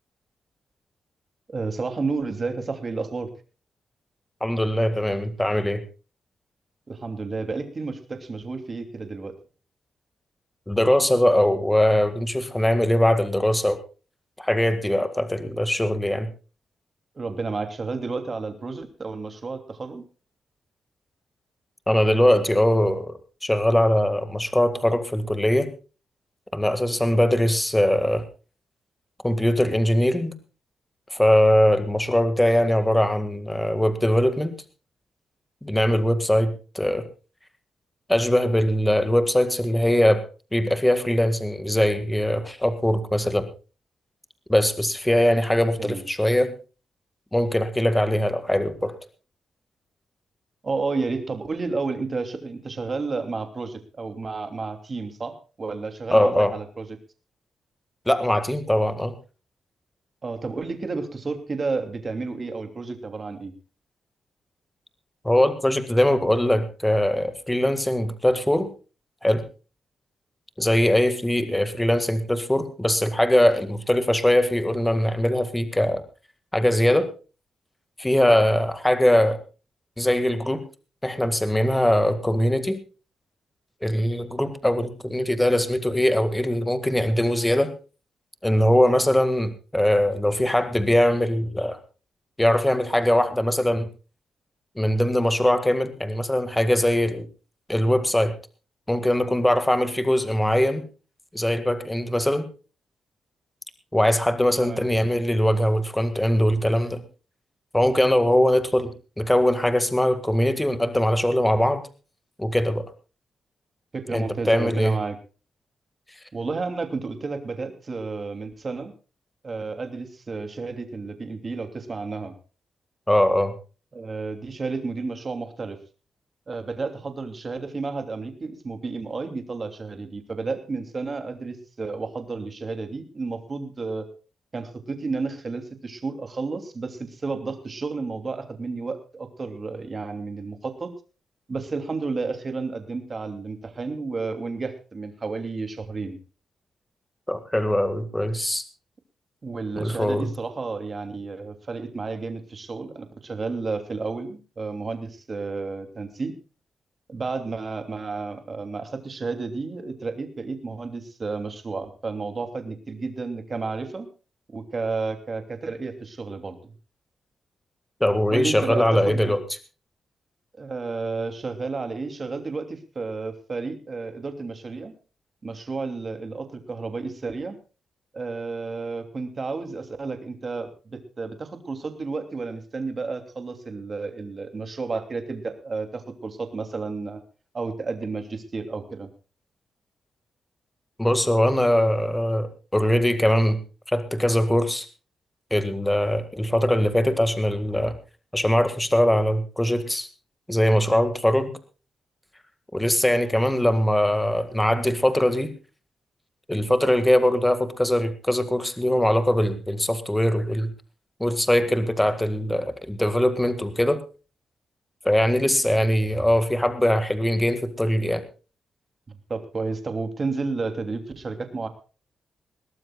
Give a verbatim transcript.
أه، صباح النور، ازيك يا صاحبي؟ إيه الاخبار؟ الحمد لله تمام. انت عامل ايه؟ الحمد لله، بقالي كتير ما شفتكش. مشغول في ايه كده دلوقتي؟ الدراسة بقى وبنشوف هنعمل ايه بعد الدراسة. الحاجات دي بقى بتاعت الشغل يعني. ربنا معاك. شغال دلوقتي على البروجكت او المشروع التخرج؟ انا دلوقتي اه شغال على مشروع التخرج في الكلية. انا اساسا بدرس كمبيوتر انجينيرنج. فالمشروع بتاعي يعني عبارة عن ويب ديفلوبمنت. بنعمل ويب سايت آه، اشبه بالويب سايتس اللي هي بيبقى فيها فريلانسنج زي ابورك مثلا. بس بس فيها يعني حاجة مختلفة جميل. شوية. ممكن احكي لك عليها لو حابب برضه. اه اه، يا ريت. طب قول لي الاول، انت ش... انت شغال مع بروجكت او مع مع تيم، صح؟ ولا شغال اه لوحدك على اه البروجكت؟ لا، مع تيم طبعا اه. اه، طب قول لي كده باختصار، كده بتعملوا ايه او البروجكت عبارة عن ايه؟ هو البروجكت زي ما بقول لك فريلانسنج بلاتفورم. حلو. زي اي فري فريلانسنج بلاتفورم، بس الحاجه المختلفه شويه فيه قلنا نعملها فيه كحاجه زياده. فيها حاجه زي الجروب، احنا مسمينها كوميونتي. الجروب او الكوميونتي ده لازمته ايه او ايه اللي ممكن يقدمه زياده؟ ان هو مثلا آه، لو في حد بيعمل بيعرف يعمل حاجه واحده مثلا من ضمن مشروع كامل، يعني مثلا حاجة زي ال- الويب سايت. ممكن أنا أكون بعرف أعمل فيه جزء معين زي الباك إند مثلا، وعايز حد مثلا تاني تمام. يعمل لي الواجهة والفرونت إند والكلام ده. فممكن أنا وهو ندخل نكون حاجة اسمها كوميونيتي ونقدم على شغل مع بعض وكده بقى. فكرة أنت ممتازة، بتعمل ربنا إيه؟ معاك. والله انا كنت قلت لك بدأت آه، من سنة آه، ادرس آه، شهادة البي ام بي، لو تسمع عنها. آه آه آه، دي شهادة مدير مشروع محترف. آه، بدأت أحضر للشهادة في معهد أمريكي اسمه بي إم آي، بيطلع الشهادة دي. فبدأت من سنة أدرس آه، وأحضر للشهادة دي. المفروض آه، كان خطتي إن أنا خلال ست شهور أخلص، بس بسبب ضغط الشغل الموضوع أخذ مني وقت أكتر آه، يعني من المخطط. بس الحمد لله أخيرا قدمت على الامتحان و- ونجحت من حوالي شهرين. طب حلو أوي، كويس. والشهادة دي الفول. الصراحة يعني آه، فرقت معايا جامد في الشغل. أنا كنت شغال في الأول آه، مهندس آه، تنسيق. بعد ما ما ما اخدت الشهاده دي اترقيت، بقيت مهندس مشروع. فالموضوع فادني كتير جدا كمعرفه وك ك- كترقيه في الشغل برضه. طب وإيه قول لي انت شغال بقى على إيه بتاخد دلوقتي؟ آه، شغال على ايه؟ شغال دلوقتي في في فريق آه، اداره المشاريع، مشروع ال- القطر الكهربائي السريع. آه، كنت عاوز اسالك، انت بت- بتاخد كورسات دلوقتي ولا مستني بقى تخلص ال- ال- المشروع بعد كده تبدا آه، تاخد كورسات مثلا او تقدم ماجستير او كده؟ بص، هو أنا أوريدي كمان خدت كذا كورس ال- الفترة اللي فاتت عشان ال... عشان أعرف أشتغل على البروجيكتس زي مشروع التخرج. ولسه يعني كمان لما نعدي الفترة دي، الفترة اللي جاية برضه هاخد كذا كذا كورس ليهم علاقة بال... بالسوفت وير وال... والسايكل بتاعت الديفلوبمنت وكده. فيعني لسه يعني اه في حبة حلوين جايين في الطريق يعني. طب كويس. طب وبتنزل تدريب في شركات معينة؟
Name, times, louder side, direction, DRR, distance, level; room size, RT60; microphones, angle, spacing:
voice 1, 1.5-3.3 6.9-9.4 17.1-20.0 45.8-46.0 50.6-56.9 60.2-63.5 104.6-104.9 113.9-115.1 116.3-118.9 119.4-122.3 123.9-125.8 126.5-134.1 134.5-140.9 141.5-146.2 149.4-156.3 157.1-164.1 164.5-166.7 168.3-169.4 170.5-174.9 175.4-177.6 178.1-187.2 187.5-189.1 219.1-221.7, right 4 dB, 30° right, 7 dB, 2.9 m, -31 dB
voice 2, 4.4-5.8 10.7-13.8 14.4-16.3 21.9-23.1 23.4-25.7 26.5-28.2 29.2-30.4 31.1-34.6 35.6-37.1 38.1-40.2 40.5-43.5 44.5-46.5 47.3-48.9 56.1-56.5 58.1-59.2 65.2-68.7 69.2-69.4 70.6-76.0 76.5-77.1 78.0-79.4 80.0-80.6 81.0-82.8 83.8-87.7 88.4-91.8 92.4-93.9 94.8-97.3 97.7-98.3 98.9-100.9 101.3-102.5 103.9-107.0 107.7-111.8 112.4-112.9 114.1-115.0 123.1-123.5 147.3-148.6 149.8-150.3 168.0-169.4 191.0-193.6 193.9-194.9 195.5-198.0 198.3-200.1 200.5-201.5 202.7-205.5 206.5-210.7 211.2-214.0 215.0-218.2, left 1 dB, 5° left, 10 dB, 1.9 m, -21 dB
21.5 x 18.5 x 2.4 m, 0.34 s
wide cardioid pair, 170°, 0 cm